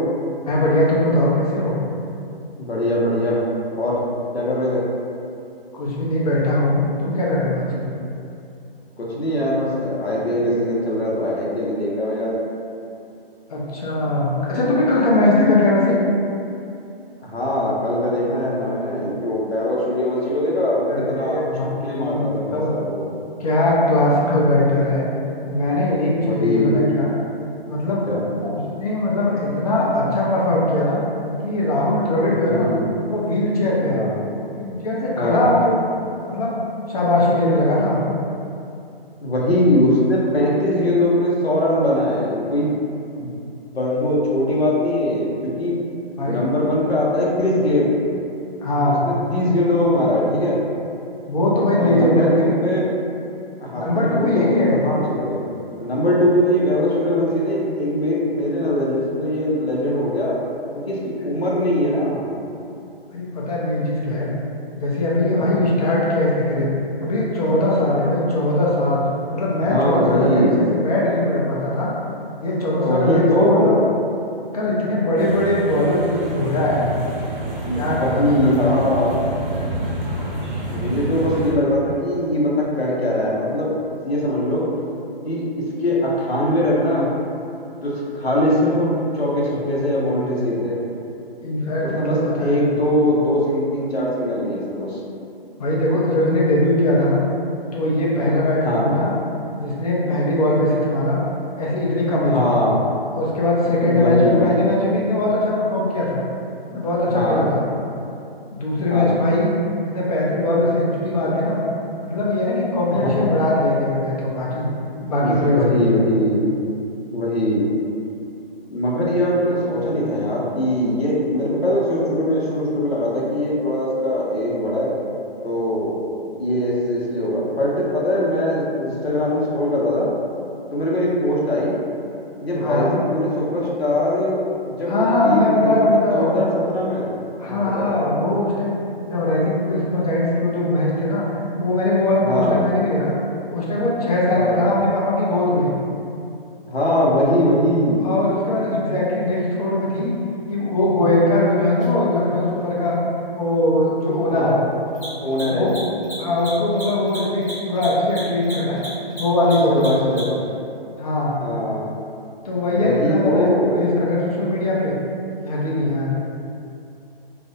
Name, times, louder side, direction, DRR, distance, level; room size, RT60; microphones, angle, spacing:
voice 1, 0.5-1.8 5.7-7.9 13.5-16.0 21.2-22.7 23.4-25.1 25.5-27.1 27.6-28.1 28.4-31.0 31.4-32.7 33.0-34.0 34.3-35.7 36.3-36.6 36.9-38.0 46.2-46.5 48.6-49.0 51.3-52.5 53.7-54.8 63.1-64.3 64.7-66.7 67.0-69.0 69.3-71.9 72.4-73.8 74.5-77.0 77.7-78.7 91.4-92.6 95.6-97.3 97.7-99.1 99.5-101.2 101.6-102.6 103.1-106.2 106.7-107.6 108.5-109.5 109.9-111.6 112.0-114.7 115.0-116.0 132.6-132.9 134.9-136.3 137.4-138.7 139.0-141.3 141.6-143.1 143.5-145.7 148.0-150.1 150.5-153.0 153.3-154.6 155.5-155.7 156.2-158.8 159.2-160.0 161.0-161.4 162.4-165.0 165.4-166.2, left 1 dB, 40° left, -5 dB, 0.5 m, -20 dB
voice 2, 2.6-3.4 3.7-4.0 4.3-4.8 9.0-12.4 17.2-21.4 21.8-23.1 26.2-26.8 28.1-28.2 32.2-32.8 33.8-34.1 35.2-35.5 39.2-42.7 43.2-43.3 43.7-45.8 46.3-48.0 49.0-50.6 51.8-52.9 53.6-60.4 60.7-62.4 65.3-65.6 69.6-70.5 72.8-73.8 77.7-79.2 80.7-84.7 85.2-87.1 87.8-90.8 92.0-95.0 98.6-98.9 102.3-102.8 103.9-104.5 107.0-107.5 108.9-109.2 113.0-113.3 115.2-116.5 117.1-117.7 118.7-124.9 125.4-130.1 130.7-131.8 132.4-137.1 137.4-137.9 142.2-142.6 144.3-144.6 146.7-148.0 154.3-154.6 155.2-155.7 159.7-160.4 161.4-161.9 162.8-163.8, left 1 dB, 85° left, -4 dB, 0.7 m, -21 dB
sound 1, 75.2-81.5, right 1 dB, 50° right, 0.7 m, -28 dB
Mechanisms, 151.8-151.9 154.9-160.5, right 1 dB, 20° left, 1.0 m, -34 dB
2.4 x 2.0 x 2.6 m, 2.6 s
figure-of-eight pair, 140°, 30 cm